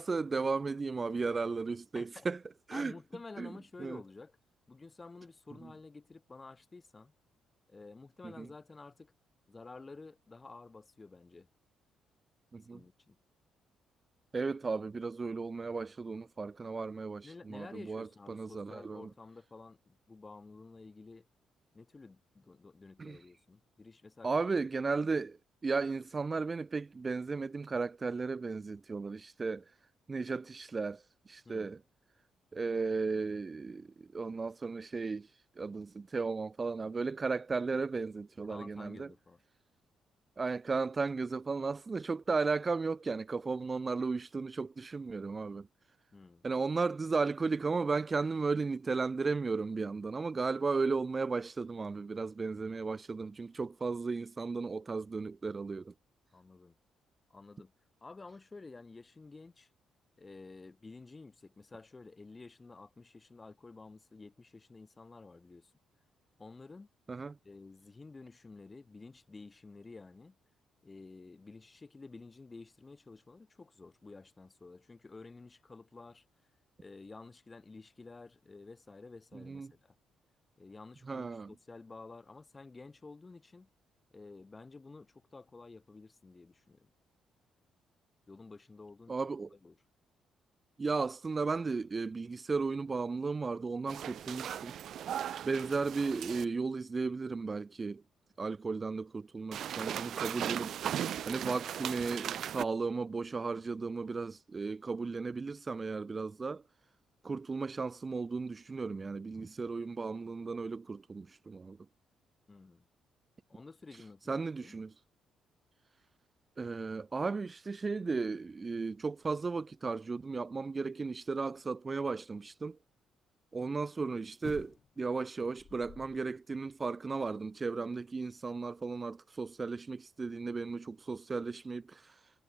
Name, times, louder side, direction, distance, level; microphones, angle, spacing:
voice 1, 0.0-2.4 2.7-2.9 3.4-3.5 3.8-4.0 5.6-5.7 8.2-8.5 12.5-12.8 14.3-19.1 23.0-23.2 24.2-29.7 30.1-31.8 32.5-35.3 35.6-39.1 40.4-45.7 46.4-55.9 67.1-67.4 79.3-79.7 81.1-81.5 89.1-89.6 90.8-94.8 95.4-98.0 98.4-100.9 101.3-106.6 107.2-111.8 114.3-114.9 116.6-122.8 123.5-132.2, right 4 dB, 30° right, 1.9 m, -35 dB
voice 2, 1.9-2.3 2.7-4.4 4.7-7.1 7.7-9.1 9.5-11.5 12.7-13.2 17.2-21.3 21.7-24.3 31.4-31.8 38.5-39.4 46.1-46.4 56.3-56.8 57.3-57.7 58.0-59.7 60.2-65.7 66.4-66.9 67.4-70.4 70.8-76.2 76.8-79.9 80.6-83.7 84.1-86.9 88.3-89.2 89.5-89.8 100.0-100.7 112.5-112.9 113.5-114.8, left 3 dB, 25° left, 7.4 m, -51 dB
sound 1, 93.9-96.4 99.5-102.6, right 10 dB, 65° right, 2.7 m, -37 dB
sound 2, 124.4-125.1 125.6-126.4 126.7-126.8, left 6 dB, 45° left, 1.4 m, -50 dB
cardioid pair, 90°, 0 cm